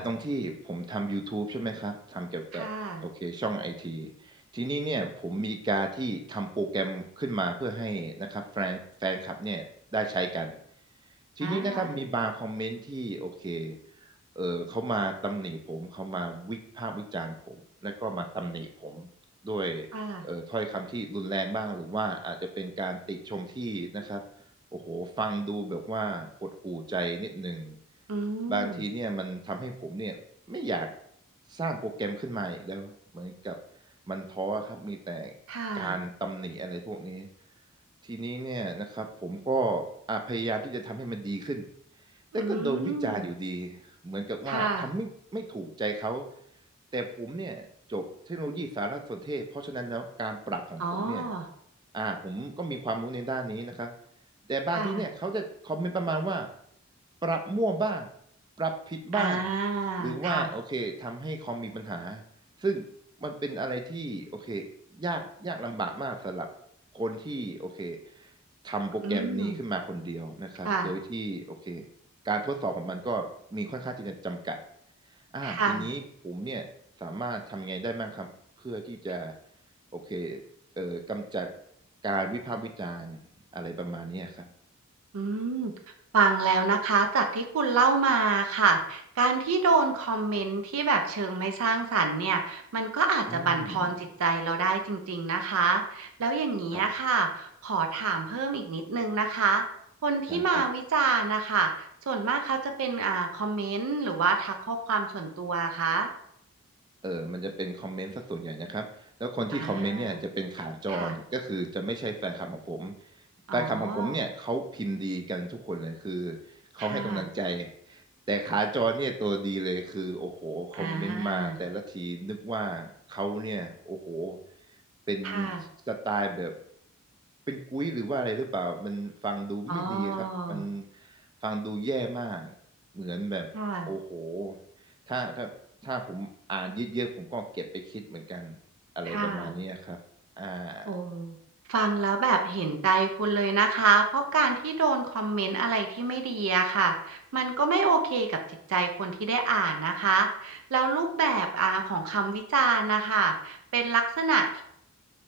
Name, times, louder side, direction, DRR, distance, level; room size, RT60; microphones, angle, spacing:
voice 1, 0.0-2.7 3.0-10.6 11.4-17.5 17.8-19.1 19.4-24.2 24.7-27.8 28.5-30.2 30.5-30.9 31.5-33.6 34.1-35.3 35.7-37.3 38.0-41.7 42.3-46.3 46.9-51.3 51.9-54.0 54.5-56.5 57.2-58.1 58.6-59.5 60.0-62.2 62.6-62.9 63.2-64.7 64.9-66.5 66.9-68.3 68.6-71.9 72.2-74.6 75.3-76.7 77.0-78.3 78.6-79.3 79.9-80.4 80.8-81.5 82.0-83.3 83.5-84.5 93.3-93.9 96.7-96.8 100.3-100.6 107.0-112.9 113.5-116.4 116.7-124.4 125.1-125.5 125.9-126.5 127.5-132.5 132.9-133.5 133.9-134.6 135.1-135.5 135.8-138.6 139.0-140.0 140.4-140.9, right 2 dB, 20° right, 5 dB, 0.3 m, -33 dB
voice 2, 2.5-3.0 11.4-11.9 19.9-20.2 28.1-28.8 35.5-35.9 42.4-43.3 44.5-44.9 50.8-51.5 54.7-55.0 59.1-60.5 69.0-69.6 70.6-70.9 75.4-75.9 85.1-85.7 86.1-99.6 100.0-106.1 109.5-110.1 110.9-111.1 113.5-114.2 116.8-117.2 120.7-121.6 125.2-125.6 129.7-130.7 133.5-133.9 139.1-139.5 140.9-141.4 141.7-148.4 148.7-154.6, right 4 dB, 80° right, 5 dB, 0.5 m, -27 dB
3.1 x 3.0 x 4.5 m, 0.70 s
head